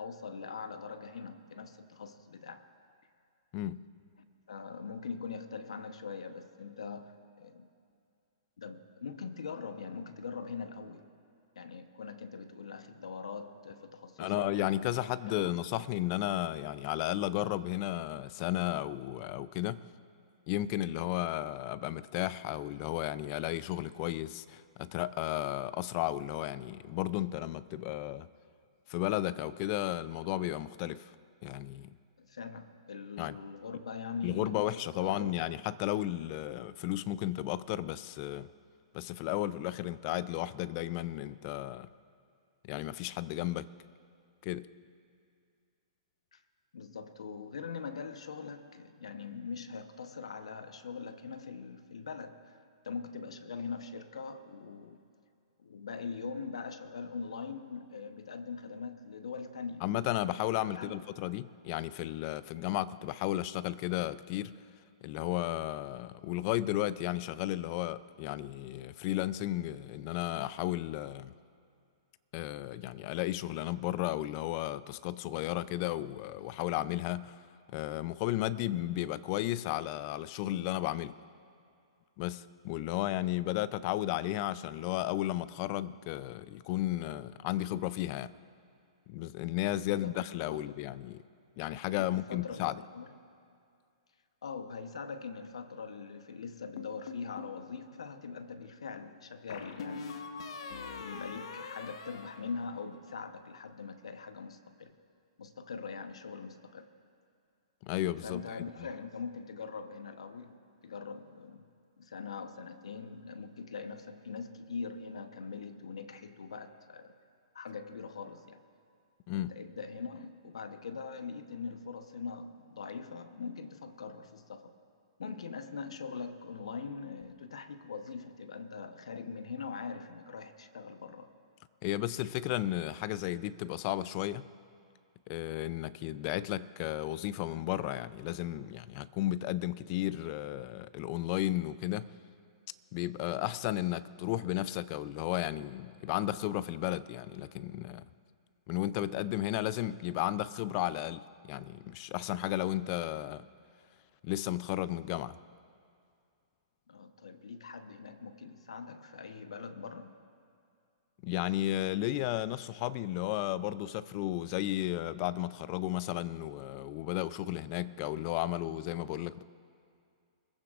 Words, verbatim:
اوصل لاعلى درجه هنا في نفس التخصص بتاعي. امم ممكن يكون يختلف عنك شويه، بس انت ده ممكن تجرب، يعني ممكن تجرب هنا الاول، يعني كونك انت بتقول اخد دورات في تخصصي. انا يعني كذا حد نصحني ان انا يعني على الاقل اجرب هنا سنة او او كده، يمكن اللي هو ابقى مرتاح، او اللي هو يعني الاقي شغل كويس، اترقى اسرع، واللي هو يعني برضو انت لما بتبقى في بلدك او كده الموضوع بيبقى مختلف يعني. فعلا يعني الغربه يعني الغربة وحشة طبعا، يعني حتى لو الفلوس ممكن تبقى اكتر، بس بس في الاول وفي الاخر انت قاعد لوحدك دايما، انت يعني مفيش حد جنبك كده. بالظبط. وغير ان مجال شغلك يعني مش هيقتصر على شغلك هنا في ال- في البلد، انت ممكن تبقى شغال هنا في شركة و- وباقي اليوم بقى شغال اونلاين، آه، بتقدم خدمات لدول تانية. عامة انا بحاول اعمل كده يعني الفترة دي، يعني في ال- في الجامعة كنت بحاول اشتغل كده كتير، اللي هو ولغاية دلوقتي يعني شغال اللي هو يعني فريلانسنج، ان انا احاول آه، يعني الاقي شغلانات بره، او اللي هو تاسكات صغيره كده و- واحاول اعملها، آه، مقابل مادي بيبقى كويس على على الشغل اللي انا بعمله. بس واللي هو يعني بدات اتعود عليها، عشان اللي هو اول لما اتخرج آه، يكون آه، عندي خبره فيها يعني، بس ان هي زياده بالظبط. دخل، او اللي يعني يعني حاجه ممكن الفترة تساعدك. الأولى اه وهيساعدك ان الفترة اللي في لسه بتدور فيها على وظيفة هتبقى انت بالفعل شغال، يعني يبقى ليك حاجة بتربح منها او بتساعدك لحد ما تلاقي حاجة مستقلة مستقرة، يعني شغل مستقر. ايوه فانت بالظبط كده. بالفعل انت ممكن تجرب هنا الاول، تجرب سنة او سنتين، ممكن تلاقي نفسك في ناس كتير هنا كملت ونجحت وبقت حاجة كبيرة خالص يعني. فانت امم ابدأ هنا، وبعد كده لقيت ان الفرص هنا ضعيفة ممكن تفكر في السفر. ممكن اثناء شغلك اونلاين آه، تتاح لك وظيفة تبقى انت خارج من هنا وعارف انك رايح تشتغل بره. هي بس الفكره ان حاجه زي دي بتبقى صعبه شويه، آه، انك يتبعت لك آه، وظيفة من بره، يعني لازم يعني هتكون بتقدم كتير آه، الاونلاين وكده، بيبقى احسن انك تروح بنفسك، او اللي هو يعني يبقى عندك خبرة في البلد يعني. لكن آه، من وانت بتقدم هنا لازم يبقى عندك خبرة على الاقل، يعني مش احسن حاجة لو انت لسه متخرج من الجامعة. آه، طيب ليك حد هناك ممكن يساعدك في اي بلد بره؟ يعني آه، ليا ناس صحابي اللي هو برضه سافروا زي آه، بعد ما اتخرجوا مثلا و- وبدأوا شغل هناك، او اللي هو عملوا زي ما بقول لك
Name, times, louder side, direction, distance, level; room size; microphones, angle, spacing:
voice 1, 0.0-2.6 4.5-7.7 8.6-11.1 11.6-15.4 32.2-34.7 35.0-35.4 46.3-46.4 46.7-55.0 55.6-59.8 60.7-61.3 89.8-90.7 92.0-93.1 94.4-100.2 101.0-104.9 105.4-106.9 108.2-110.6 110.8-111.7 112.0-117.1 117.5-118.6 119.3-124.7 125.2-131.3 156.9-160.2, left 5 dB, 80° left, 0.9 m, -42 dB
voice 2, 14.2-19.8 20.5-28.3 28.9-31.1 31.4-31.9 33.2-33.4 34.2-38.5 38.9-41.9 42.6-43.7 44.4-44.7 59.8-64.6 65.0-71.3 72.3-77.3 77.7-81.2 82.2-88.3 89.1-91.2 91.6-92.8 107.8-108.5 119.3-119.5 131.8-134.5 135.3-142.1 142.9-148.1 148.7-153.4 154.2-155.4 161.2-169.4, left 14 dB, 40° left, 0.4 m, -33 dB
sound 1, 96.8-97.6 99.5-103.1, left 4 dB, 60° left, 1.1 m, -43 dB
22.0 x 15.0 x 2.5 m
hypercardioid pair, 125°, 3 cm